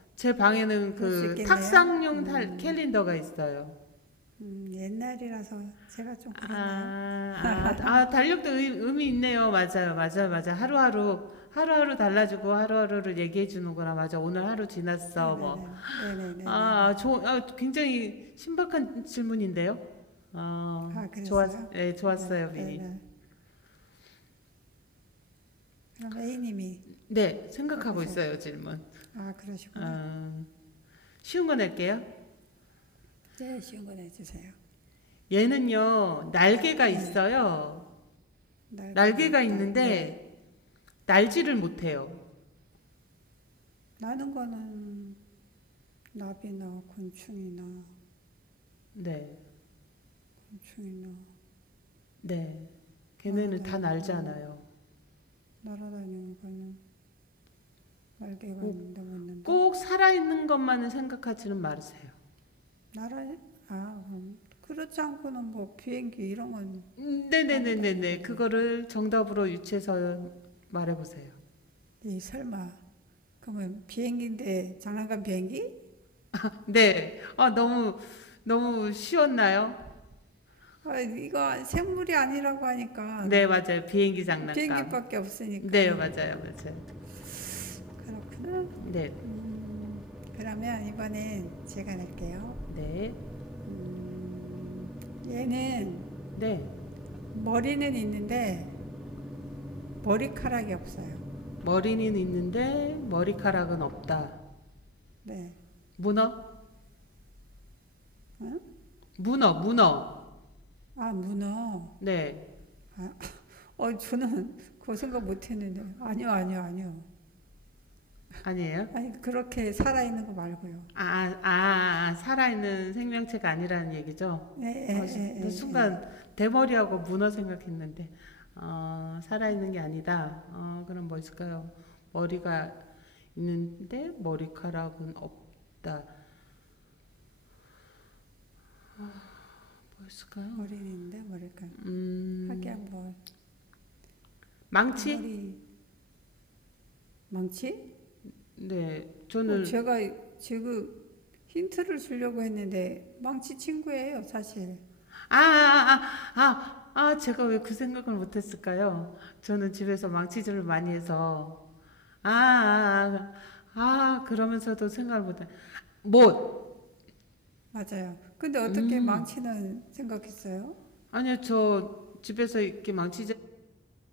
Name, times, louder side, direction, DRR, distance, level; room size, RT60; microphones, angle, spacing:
voice 1, 0.2-3.7 6.5-11.2 11.5-16.2 16.5-18.1 18.5-19.8 20.3-21.0 21.3-22.8 27.1-28.8 29.7-30.4 31.2-32.0 35.3-37.8 38.9-40.1 41.1-42.2 48.9-49.4 52.2-52.6 53.2-54.6 58.6-58.7 59.5-61.9 67.0-70.3 70.7-71.3 76.3-79.7 83.2-84.9 85.6-86.8 88.8-89.1 92.7-93.1 96.4-96.7 101.6-104.3 106.0-106.3 109.2-110.0 112.0-112.4 118.4-118.9 121.0-124.4 124.9-126.0 126.4-128.1 128.6-131.7 132.1-132.7 133.4-135.3 135.8-136.0 139.0-139.4 140.0-140.7 141.8-142.8 144.7-145.2 148.6-149.0 149.3-149.7 155.1-161.6 162.2-166.4 168.7-169.2 171.1-171.9 172.2-173.3, left 3 dB, 70° left, 13 dB, 1.1 m, -27 dB
voice 2, 1.0-2.7 4.4-6.9 7.3-8.0 15.2-16.9 20.9-21.7 22.1-23.0 26.0-26.8 27.8-28.2 29.1-30.0 33.4-34.5 36.8-37.2 38.7-40.1 44.0-45.1 46.1-47.9 50.5-51.2 53.3-54.4 55.6-56.8 58.2-59.6 62.9-63.4 63.7-64.4 64.7-66.8 67.5-68.4 72.0-72.8 73.5-75.7 80.8-83.5 84.3-86.1 87.1-88.8 89.2-90.1 90.4-92.6 93.7-94.9 95.2-96.0 97.3-98.7 100.0-101.2 105.2-105.6 108.4-108.6 111.0-111.9 112.9-117.0 118.3-118.4 118.9-120.9 124.6-125.9 129.5-129.6 140.5-141.7 142.5-143.1 145.0-145.5 147.3-147.8 149.5-150.1 150.4-150.9 151.5-154.8 167.7-170.8, right 2 dB, 50° right, 12 dB, 0.8 m, -34 dB
sound 1, 85.9-104.3, equal, ahead, 2.1 m, -42 dB
19.5 x 18.0 x 9.6 m, 1.0 s
head